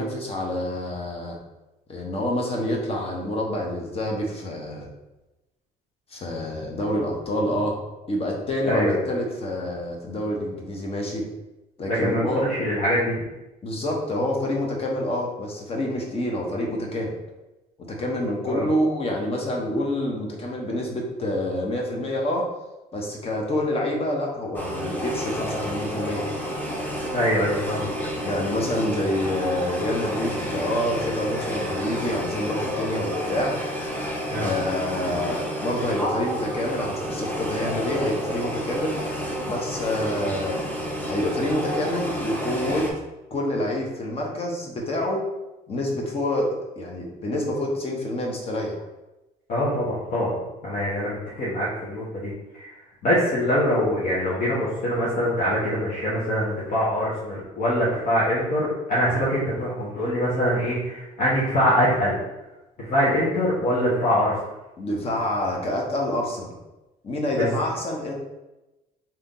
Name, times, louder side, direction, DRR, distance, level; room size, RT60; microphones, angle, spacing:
voice 1, 0.0-1.4 1.9-4.9 6.1-7.8 8.1-11.2 11.8-12.4 13.6-17.2 17.9-22.4 22.9-26.2 28.2-33.5 34.3-39.0 39.4-40.6 41.1-42.9 43.3-45.2 45.7-48.8 64.8-66.5 67.0-68.1, left 1 dB, 35° left, 0 dB, 1.0 m, -27 dB
voice 2, 8.7-9.0 11.9-13.2 18.5-18.7 27.1-27.9 34.3-34.5 49.5-50.4 50.6-52.7 53.0-62.2 62.8-64.3 67.3-67.5, equal, 55° left, -8 dB, 1.3 m, -24 dB
sound 1, 24.5-42.9, equal, 10° left, 0.9 m, -30 dB
3.4 x 2.8 x 3.8 m, 1.0 s
cardioid pair, 110°, 17 cm